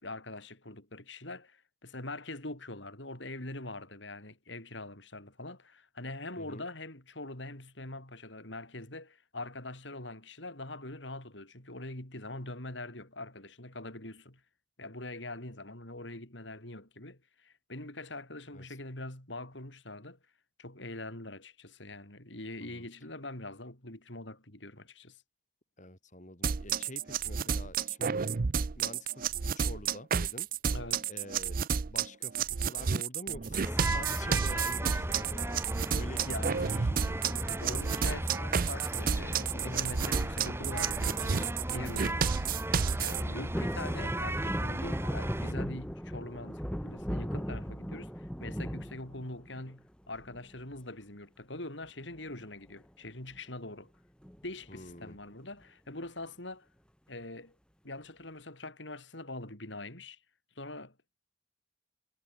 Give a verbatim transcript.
bir arkadaşlık kurdukları kişiler. Mesela merkezde okuyorlardı. Orada evleri vardı ve yani ev kiralamışlardı falan. Hani hem Hı hı. orada hem Çorlu'da hem Süleymanpaşa'da merkezde arkadaşlar olan kişiler daha böyle rahat oluyor. Çünkü oraya gittiği zaman dönme derdi yok. Arkadaşınla kalabiliyorsun. Ya buraya geldiğin zaman hani oraya gitme derdin yok gibi. Benim birkaç arkadaşım bu Evet. şekilde biraz bağ kurmuşlardı. Çok eğlendiler açıkçası yani. İyi, Hı iyi hı. geçirdiler. Ben biraz daha okulu bitirme odaklı gidiyorum açıkçası. Evet, anladım. Ya şey peki mesela şimdi mühendislik fakültesi Çorlu'da dedin. Evet. Ee, başka fakülteler de orada mı yoksa sadece öyle Ya benim mesela yüksek okul diyebilirim. Bir tane biz hadi Çorlu Mühendislik Fakültesi'ne yakın tarafa gidiyoruz. Meslek Yüksekokulu'nda okuyan arkadaşlarımız da bizim yurtta kalıyor. Onlar şehrin diğer ucuna gidiyor. Şehrin çıkışına doğru. Değişik bir sistem Hmm. var burada. Ve burası aslında e, yanlış hatırlamıyorsam Trakya Üniversitesi'ne bağlı bir binaymış. Sonra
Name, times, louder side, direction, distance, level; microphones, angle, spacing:
voice 1, 0.0-14.4 14.8-20.2 20.6-25.2 30.7-31.1 36.3-36.9 37.3-42.4 43.0-53.9 54.4-56.7 57.1-57.5 57.8-60.2 60.6-60.9, left 2 dB, 70° left, 5.6 m, -43 dB
voice 2, 25.8-28.4 28.7-30.5 31.1-31.6 31.9-37.2 54.7-55.2, left 1 dB, 40° left, 6.4 m, -47 dB
sound 1, 26.4-43.2, right 6 dB, 50° right, 0.5 m, -31 dB
sound 2, 33.6-45.5, right 1 dB, 15° right, 2.4 m, -35 dB
sound 3, 43.5-49.7 50.1-50.8 52.0-52.5 52.7-52.8 53.1-53.4 54.2-55.1 55.6-55.7, equal, 5° left, 4.6 m, -37 dB
head